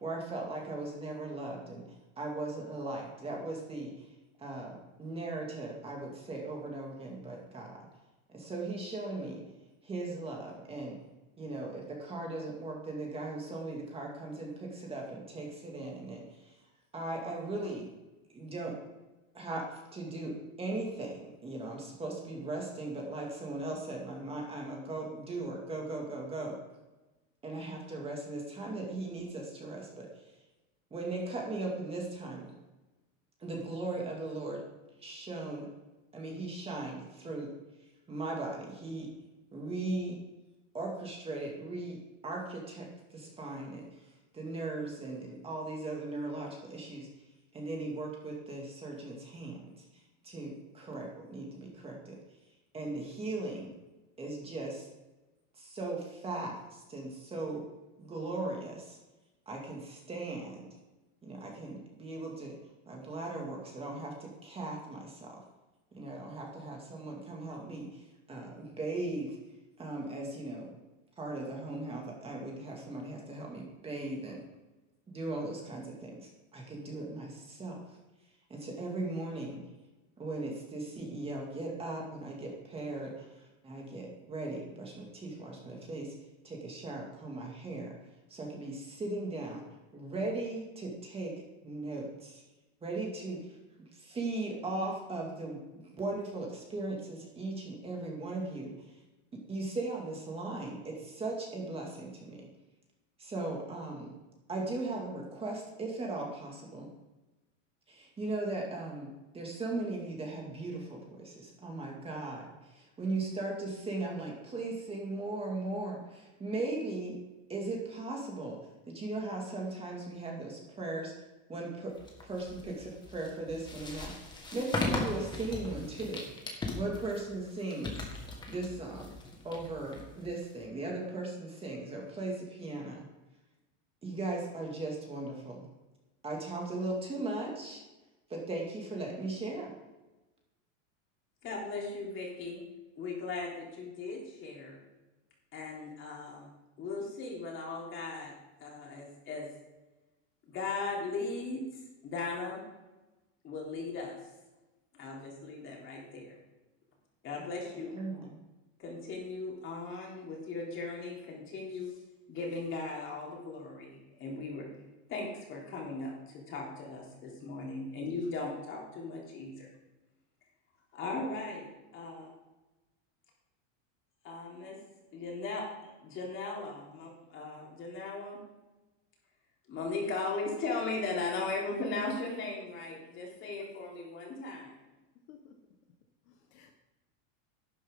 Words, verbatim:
where I felt like I was never loved and I wasn't liked. That was the uh, narrative I would say over and over again, but God. And so he's showing me his love. And, you know, if the car doesn't work, then the guy who sold me the car comes and picks it up and takes it in. And it, I, I really don't have to do anything. You know, I'm supposed to be resting, but like someone else said, my mind, I'm a go-doer, go, go, go, go. And I have to rest, and it's time that he needs us to rest. But when they cut me open this time, the glory of the Lord shone, I mean, he shined through my body. He re-orchestrated, re-architected the spine and the nerves and all these other neurological issues. And then he worked with the surgeon's hands to correct what needed to be corrected. And the healing is just so fast and so glorious. I can stand, you know, I can be able to, my bladder works. I don't have to cath myself. You know, I don't have to have someone come help me uh, bathe um, as, you know, part of the home health. I would have somebody has to help me bathe and do all those kinds of things. I could do it myself. And so every morning when it's the C E O, get up and I get prepared, and I get ready, brush my teeth, wash my face, take a shower, comb my hair, so I can be sitting down, ready to take notes, ready to feed off of the wonderful experiences each and every one of you. You say on this line, it's such a blessing to me. So um, I do have a request, if at all possible. You know that um, there's so many of you that have beautiful voices. Oh my God. When you start to sing, I'm like, please sing more and more. Maybe, is it possible that you know how sometimes we have those prayers, one per person picks up a prayer for this one and that. Maybe you do a singing one too. One person sings this song over this thing. The other person sings or plays the piano. You guys are just wonderful. I talked a little too much, but thank you for letting me share. God bless you, Vicki. We're glad that you did share. And uh, we'll see when all God, uh, as, as God leads, Donna will lead us. I'll just leave that right there. God bless you. Continue on with your journey. Continue giving God all the glory. And we were, thanks for coming up to talk to us this morning. And you don't talk too much either. All right. Uh, uh, Miss Janelle, Janella, uh, Janella, Monique always tell me that I don't ever pronounce your name right. Just say it for me one time.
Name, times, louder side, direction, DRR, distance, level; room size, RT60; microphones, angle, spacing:
voice 1, 0.0-1.9 2.2-3.9 4.4-7.8 8.3-9.4 9.8-11.0 11.4-16.5 16.9-17.9 18.3-18.7 19.3-26.6 27.4-30.3 30.9-32.5 33.4-34.6 35.0-35.7 36.1-37.5 38.1-39.1 39.5-40.2 40.7-47.1 47.5-49.8 50.2-52.2 52.7-53.7 54.2-54.9 55.6-57.6 58.0-59.0 59.5-60.7 61.2-62.6 62.9-65.4 65.9-69.4 69.8-70.7 71.2-74.4 75.1-77.8 78.5-79.6 80.2-86.1 86.4-87.9 88.3-89.6 89.9-91.3 91.6-92.4 92.8-93.6 93.9-99.0 99.3-102.5 103.2-104.2 104.5-106.9 107.9-109.1 109.3-117.2 117.5-118.6 118.9-121.1 121.5-121.9 122.2-126.3 126.7-128.1 128.5-129.1 129.4-133.0 134.0-135.7 136.2-137.8 138.3-139.8 157.9-158.4, right 2 dB, 15° right, -1 dB, 2.2 m, -38 dB
sound 1, 122.0-130.6, left 3 dB, 10° left, 1.6 m, -39 dB
voice 2, 141.4-142.6 143.0-144.8 145.5-146.5 146.8-148.3 148.6-149.5 150.4-151.6 152.0-152.6 153.4-154.2 154.9-156.4 157.2-158.0 158.8-161.9 162.3-164.7 165.1-169.7 170.9-171.7 171.9-172.3 174.2-174.8 175.1-178.4 179.7-184.7, left 3 dB, 30° left, -2 dB, 3.6 m, -38 dB
voice 3, 184.6-184.9 185.3-185.5 186.3-186.7, left 8 dB, 55° left, 4 dB, 1.3 m, -57 dB
11.5 x 9.9 x 3.8 m, 1.1 s
supercardioid pair, 155°, 38 cm